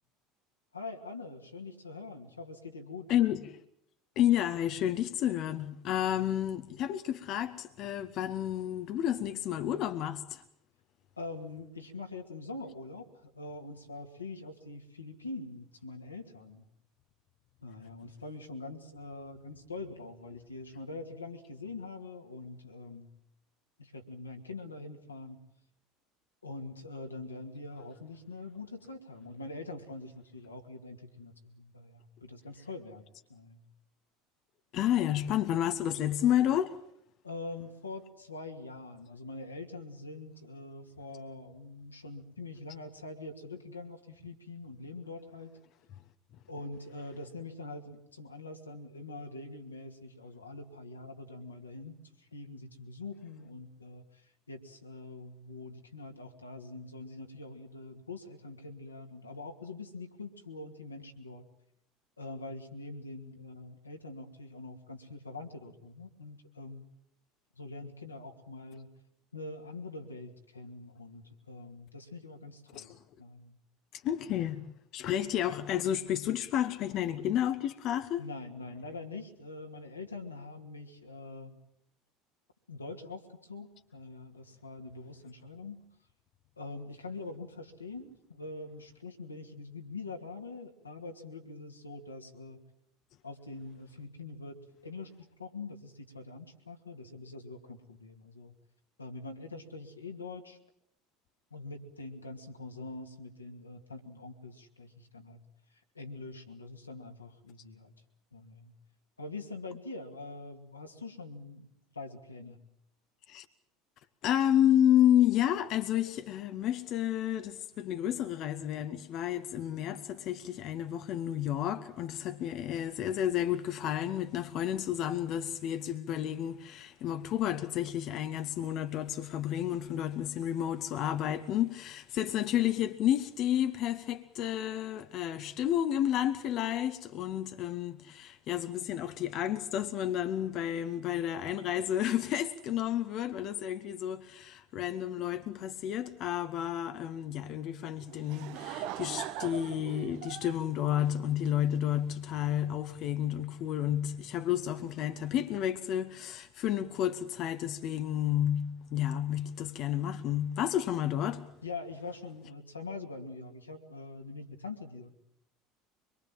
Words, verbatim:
Hi Anne, schön dich zu hören. Ich hoffe, es geht dir gut. Ähm, Ja, hey, schön dich zu hören. Ähm, ich habe mich gefragt, äh, wann du das nächste Mal Urlaub machst. Ähm, ich mache jetzt im Sommerurlaub äh, und zwar fliege ich auf die Philippinen zu meinen Eltern. Naja, und freue mich schon ganz, äh, ganz doll drauf, weil ich die jetzt schon relativ lange nicht gesehen habe und ähm, ich werde mit meinen Kindern dahin fahren und äh, dann werden wir hoffentlich eine gute Zeit haben. Und meine Eltern freuen sich natürlich auch, ihre Enkelkinder zu sehen. Daher wird das ganz toll werden. Naja. Ah ja, spannend. Wann warst du das letzte Mal dort? Ähm, vor zwei Jahren. Also meine Eltern sind äh, vor ähm, schon ziemlich langer Zeit wieder zurückgegangen auf die Philippinen und leben dort halt. Und äh, das nehme ich dann halt zum Anlass, dann immer regelmäßig, also alle paar Jahre dann mal dahin zu fliegen, sie zu besuchen. Und äh, jetzt, äh, wo die Kinder halt auch da sind, sollen sie natürlich auch ihre Großeltern kennenlernen und aber auch so ein bisschen die Kultur und die Menschen dort, äh, weil ich neben den äh, Eltern natürlich auch noch ganz viele Verwandte dort habe. Und ähm, so lernen die Kinder auch mal eine andere Welt kennen und ähm, das finde ich immer ganz toll. Naja. Okay. Sprecht ihr auch, also sprichst du die Sprache, sprechen deine Kinder auch die Sprache? Nein, nein, leider nicht. Äh, meine Eltern haben mich äh, Deutsch aufgezogen. Äh, das war eine bewusste Entscheidung. Ähm, ich kann die aber gut verstehen. Äh, sprechen bin ich miserabel, aber zum Glück ist es so, dass äh, auf den Philippinen wird Englisch gesprochen. Das ist die zweite Amtssprache, deshalb ist das überhaupt kein Problem. Also äh, mit meinen Eltern spreche ich eh Deutsch und mit den ganzen Cousins, mit den äh, Tanten und Onkels spreche ich dann halt Englisch und das ist dann einfach easy halt. Ja, ja. Aber wie ist denn bei dir? Äh, hast du schon Reisepläne? Ähm, ja, also ich äh, möchte, das wird eine größere Reise werden. Ich war jetzt im März tatsächlich eine Woche in New York und es hat mir äh, sehr, sehr, sehr gut gefallen mit einer Freundin zusammen, dass wir jetzt überlegen, im Oktober tatsächlich einen ganzen Monat dort zu verbringen und von dort ein bisschen remote zu arbeiten. Ist jetzt natürlich jetzt nicht die perfekte äh, Stimmung im Land vielleicht und ähm, ja, so ein bisschen auch die Angst, dass man dann beim, bei der Einreise festgenommen wird, weil das ja irgendwie so random Leuten passiert. Aber ähm, ja, irgendwie fand ich den, die, die, die Stimmung dort und die Leute dort total aufregend und cool. Und ich habe Lust auf einen kleinen Tapetenwechsel für eine kurze Zeit. Deswegen, ja, möchte ich das gerne machen. Warst du schon mal dort? Ja, ich war schon äh, zweimal sogar in New York. Ich habe äh, nämlich eine Tante, die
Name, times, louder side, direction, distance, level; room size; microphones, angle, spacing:
voice 1, 0.7-3.1 11.2-16.6 17.6-23.1 23.8-25.4 26.4-33.0 33.3-33.6 37.2-45.6 46.5-61.4 62.2-66.8 67.6-68.9 69.3-72.9 73.2-73.6 78.2-81.6 82.7-85.8 86.6-92.6 93.2-98.5 99.0-100.6 101.5-105.4 105.9-107.9 108.3-108.7 109.2-111.7 111.9-112.6 161.6-165.1, left 3 dB, 85° left, 2.5 m, -44 dB
voice 2, 3.1-3.6 4.2-10.4 34.7-36.8 72.7-72.9 73.9-78.3 113.3-113.5 114.2-161.5, left 11 dB, 50° left, 1.0 m, -31 dB
Laughter / Crowd, 148.0-151.8, right 11 dB, 55° right, 1.1 m, -41 dB
25.0 x 23.0 x 7.6 m
figure-of-eight pair, 70°, 0 cm